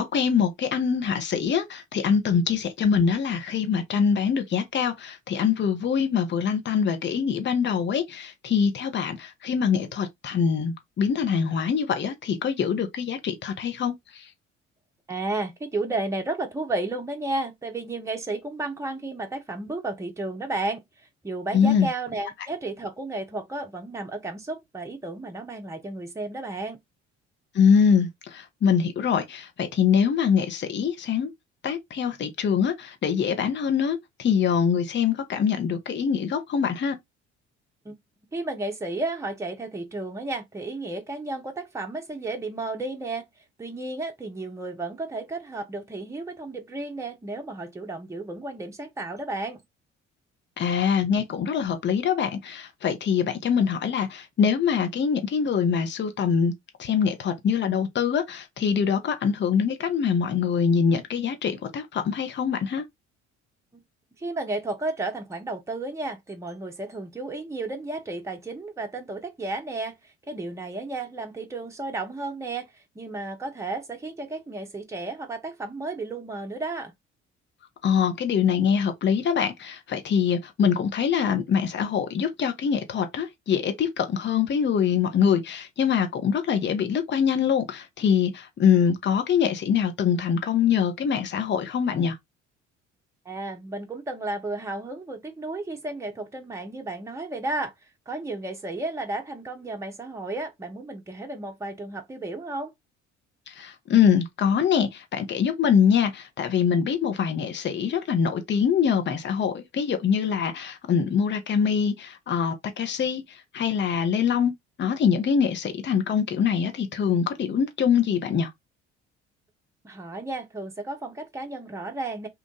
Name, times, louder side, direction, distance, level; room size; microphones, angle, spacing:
voice 1, 0.0-14.2 21.5-21.9 27.5-31.3 31.6-37.0 50.6-56.5 56.8-62.8 77.8-92.2 103.5-113.2 113.5-114.5 114.8-118.5, left 7 dB, 30° left, 0.8 m, -24 dB
voice 2, 15.1-20.8 21.2-26.8 37.8-37.9 38.3-43.2 43.6-49.6 63.7-63.8 64.2-76.9 93.3-97.7 98.1-102.7 119.8-122.3, right 2 dB, 10° right, 0.7 m, -33 dB
2.8 x 2.5 x 3.7 m
figure-of-eight pair, 50°, 36 cm